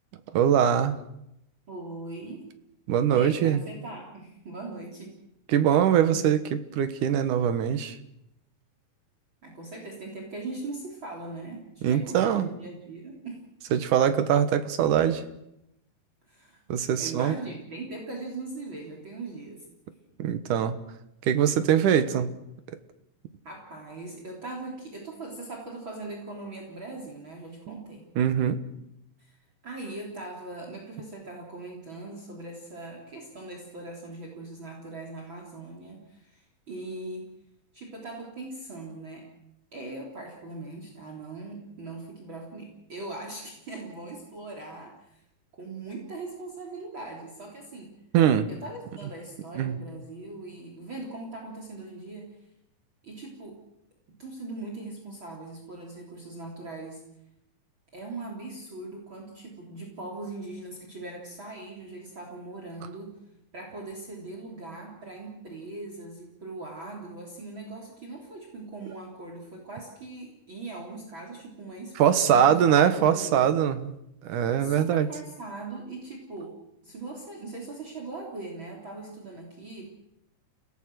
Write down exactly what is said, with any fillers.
Olá, Oi. boa E aí, como é que noite. você tá? Boa noite. Que bom ver você aqui por aqui, né, novamente. Ah, com certeza, tem tempo que a gente não se fala, né? A gente tá corrido no Então, dia a dia. se eu te falar que eu tava até com saudade, você Eu som. imagino, tem tempo que a gente não se vê, já tem uns dias. Então, o que que você tem feito? Rapaz, eu tava aqui, eu tô, faz- você sabe que eu tô fazendo economia pro Brasil, né? Eu já te contei. Uhum. Aí eu tava, meu professor tava comentando sobre essa questão da exploração de recursos naturais na Amazônia. E, tipo, eu tava pensando, né? Eu, particularmente, tá? Não, não fique bravo comigo. Eu acho que é bom explorar com muita responsabilidade. Só que, assim, eu Hum. tava estudando a história do Brasil e vendo como tá acontecendo hoje em dia. E, tipo, estão sendo muito irresponsáveis explorando os recursos naturais. É um absurdo quanto, tipo, de povos indígenas que tiveram que sair de onde eles estavam morando para poder ceder lugar para empresas e para o agro, assim, um negócio que não foi, tipo, em comum acordo, foi quase que, em alguns casos, tipo, uma Forçado, exploração né? Forçado. É super verdade. forçado e, tipo, se você, não sei se você chegou a ver, né? Eu tava estudando aqui.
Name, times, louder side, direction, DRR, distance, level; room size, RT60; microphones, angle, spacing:
voice 1, 0.3-1.0 2.9-3.6 5.5-8.0 11.8-12.5 13.7-15.2 16.7-17.4 20.2-20.8 21.2-22.3 27.7-27.8 28.2-28.6 48.1-48.5 49.5-49.8 72.0-74.0 74.2-75.1, right 9 dB, 70° right, 10 dB, 2.8 m, -22 dB
voice 2, 1.7-2.5 3.1-5.1 9.4-13.4 16.3-16.6 17.0-19.7 23.4-28.1 29.2-29.4 29.6-37.3 37.7-39.3 39.7-45.2 45.6-47.9 48.5-52.3 53.0-53.6 54.2-57.0 57.9-63.1 63.5-73.6 74.6-76.5 76.8-79.9, right 2 dB, 35° right, 1 dB, 4.1 m, -40 dB
30.0 x 18.0 x 6.3 m, 0.81 s
omnidirectional pair, 4.0 m